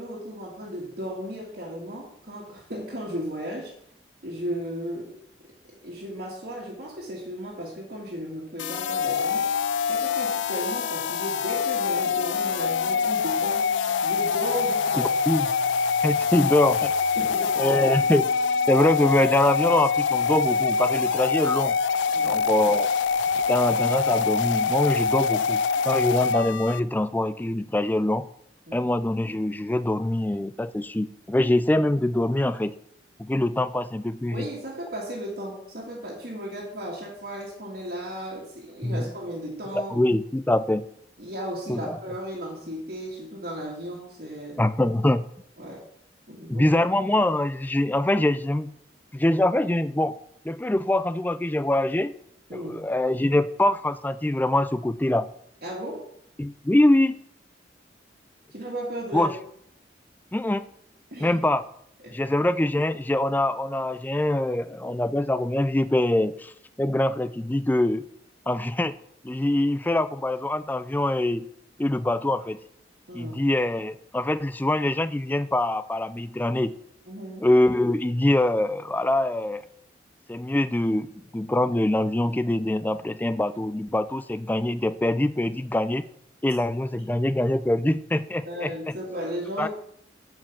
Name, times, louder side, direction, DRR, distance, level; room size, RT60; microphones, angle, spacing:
voice 1, 0.0-3.7 4.2-5.2 5.6-9.5 9.9-13.7 14.0-15.1 15.4-15.5 17.2-17.7 22.1-22.5 28.7-28.8 34.3-40.0 41.2-44.6 45.6-45.9 46.3-46.8 52.5-52.8 55.6-56.1 58.5-59.3 61.1-61.3 62.0-62.2 73.1-73.4 77.1-77.5 88.5-89.7, equal, 55° right, -4 dB, 2.0 m, -35 dB
sound 1, 8.6-26.8, left 5 dB, 85° left, 0.4 m, -25 dB
voice 2, 15.0-15.5 16.0-16.9 17.6-18.3 18.7-21.8 22.2-22.9 23.5-28.3 28.7-32.7 33.2-34.5 38.8-39.1 39.7-40.9 41.7-42.0 44.6-45.2 46.5-48.7 49.1-50.2 50.4-52.1 52.5-55.3 56.4-57.1 59.1-59.3 60.3-60.7 61.2-61.6 62.1-66.5 66.8-68.0 68.5-68.9 69.2-71.5 71.8-72.6 73.1-76.7 77.4-79.6 80.3-81.1 81.3-86.0 86.4-88.7 89.6-89.7, left 1 dB, 10° left, 14 dB, 0.3 m, -24 dB
9.2 x 5.4 x 7.1 m, 0.71 s
head